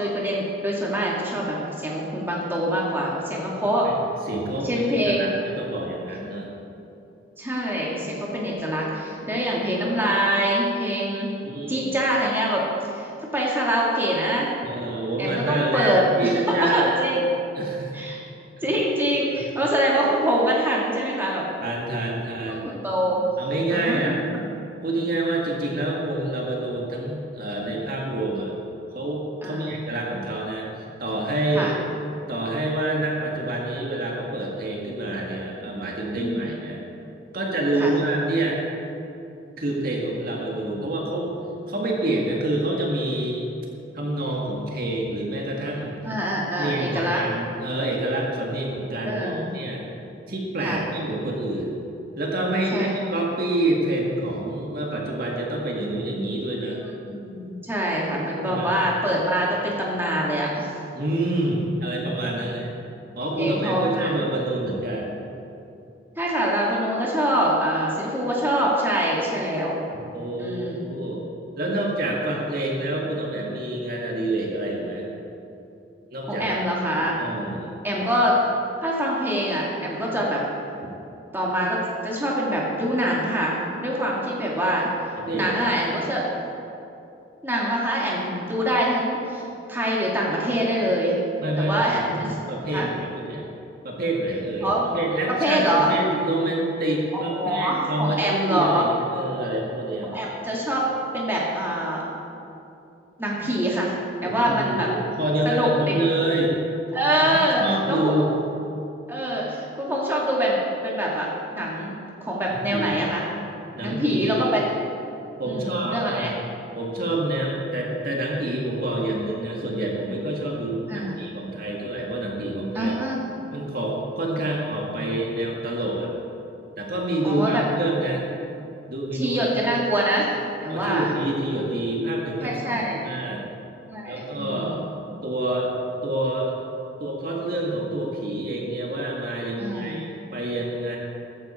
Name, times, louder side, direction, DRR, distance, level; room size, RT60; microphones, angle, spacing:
voice 1, 0.0-3.9 4.5-5.3 7.4-11.3 11.7-12.6 12.9-14.5 15.2-17.2 17.9-18.2 18.6-21.4 22.5-23.2 23.7-24.5 29.4-29.7 31.5-31.7 36.1-36.5 37.8-38.0 46.0-47.2 49.0-49.5 50.6-50.9 52.7-52.9 57.1-60.7 62.4-62.5 63.4-64.1 66.2-69.8 70.4-70.8 76.3-77.1 77.8-78.3 78.8-80.4 81.3-84.9 85.3-86.2 87.4-89.4 89.7-91.2 91.6-92.3 92.7-92.9 94.6-94.9 95.3-95.9 97.1-98.9 100.0-100.9 101.1-102.1 103.2-103.9 104.2-104.9 105.5-106.0 106.9-108.2 109.1-110.6 110.8-111.9 112.2-113.3 113.8-114.6 115.4-116.3 120.9-121.1 122.7-123.3 127.2-127.6 129.1-130.3 130.6-131.1 132.4-133.0 133.9-134.8 139.6-140.1, equal, 10° right, -4 dB, 2.3 m, -24 dB
voice 2, 4.3-6.5 11.4-11.9 14.6-16.9 17.6-18.1 18.6-18.8 21.6-22.7 23.4-24.2 24.8-28.6 28.9-31.7 32.3-36.8 37.3-38.7 39.6-41.4 41.7-43.5 43.9-46.0 46.6-49.9 50.3-51.8 52.2-56.8 58.5-58.7 60.9-62.7 63.2-65.2 70.1-71.2 71.6-75.1 76.1-76.5 76.9-77.7 85.2-85.6 91.4-93.5 93.8-100.2 104.2-106.5 107.3-108.3 112.5-112.9 113.7-114.5 115.4-116.4 116.7-123.0 123.5-126.1 126.8-128.2 128.9-129.8 130.7-133.4 134.1-134.8 135.2-135.7 136.0-136.5 137.0-141.0, right 1 dB, 50° right, -2 dB, 1.9 m, -27 dB
15.0 x 14.0 x 4.4 m, 2.7 s
head